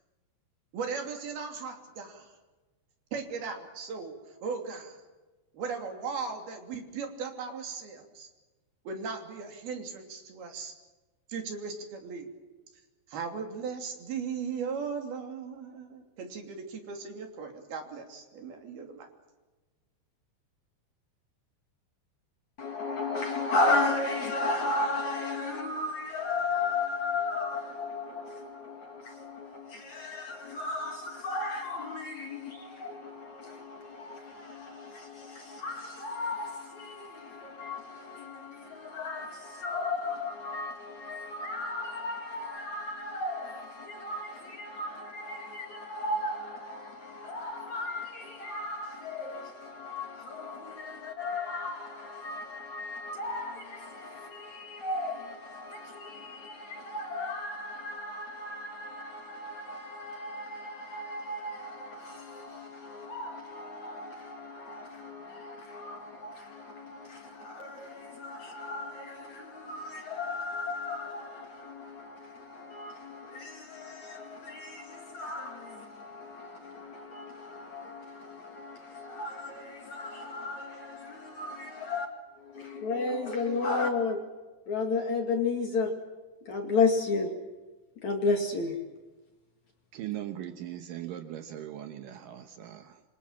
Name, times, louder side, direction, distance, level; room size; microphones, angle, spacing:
voice 1, 0.7-2.3 3.1-4.1 4.4-5.0 5.5-8.3 8.8-10.7 11.3-12.3 13.1-19.1, right 5 dB, 55° right, 4.6 m, -37 dB
voice 2, 22.6-82.1 82.4-84.2 84.7-85.9 86.5-87.3 88.0-88.8, left 3 dB, 45° left, 2.9 m, -34 dB
voice 3, 89.9-93.0, right 12 dB, 85° right, 1.9 m, -39 dB
26.5 x 26.5 x 7.4 m
omnidirectional pair, 5.6 m